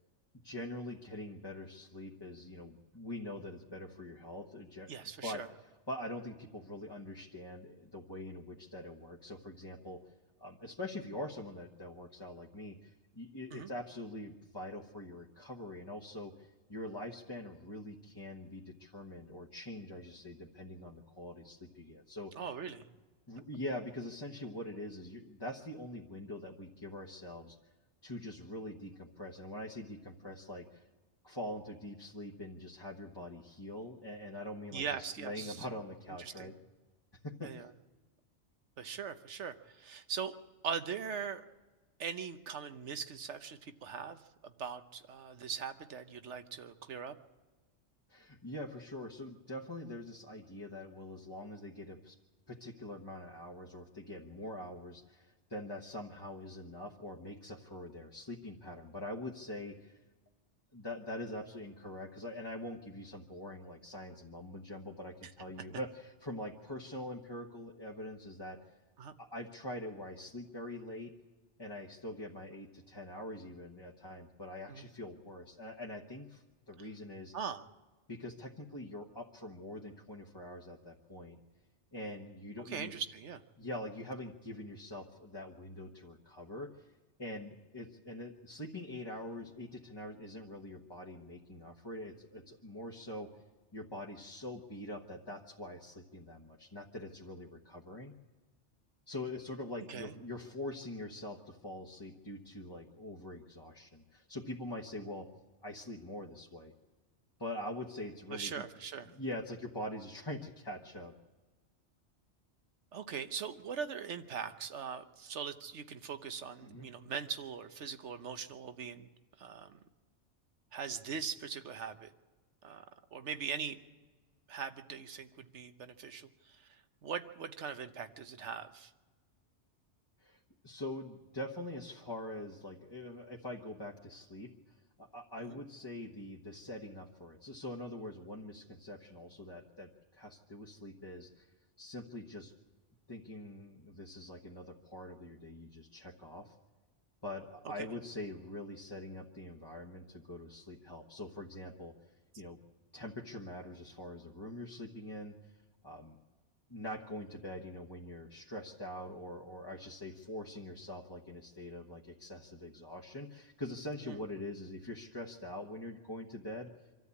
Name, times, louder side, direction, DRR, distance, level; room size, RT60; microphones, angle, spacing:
voice 1, 0.4-5.5 5.9-10.0 10.4-22.5 23.3-27.6 28.0-30.8 31.2-36.5 37.2-37.7 48.1-52.2 52.5-60.0 60.7-68.6 69.2-71.1 71.6-77.4 78.1-81.4 81.9-83.0 83.6-86.9 87.2-93.3 93.7-98.1 99.1-105.3 105.6-106.7 107.4-108.6 109.0-111.1 116.6-116.9 130.2-134.5 135.0-141.5 141.8-142.5 143.1-146.5 147.2-151.9 152.4-152.6 152.9-155.5 155.8-156.2 156.7-166.7, left 1 dB, 20° left, -2 dB, 1.2 m, -44 dB
voice 2, 4.9-5.5 13.5-13.7 22.4-22.9 34.7-35.7 36.2-36.5 37.4-37.7 38.8-40.3 40.6-41.4 42.0-47.1 69.0-69.1 74.7-74.9 77.3-77.6 82.7-83.4 99.9-100.1 108.3-109.1 112.9-119.1 119.4-119.8 120.7-122.1 122.6-122.8 123.1-123.8 124.5-128.9 135.4-135.6 164.0-164.2, right 6 dB, 85° right, 9 dB, 1.3 m, -41 dB
25.5 x 13.0 x 8.4 m, 1.3 s
omnidirectional pair, 1.2 m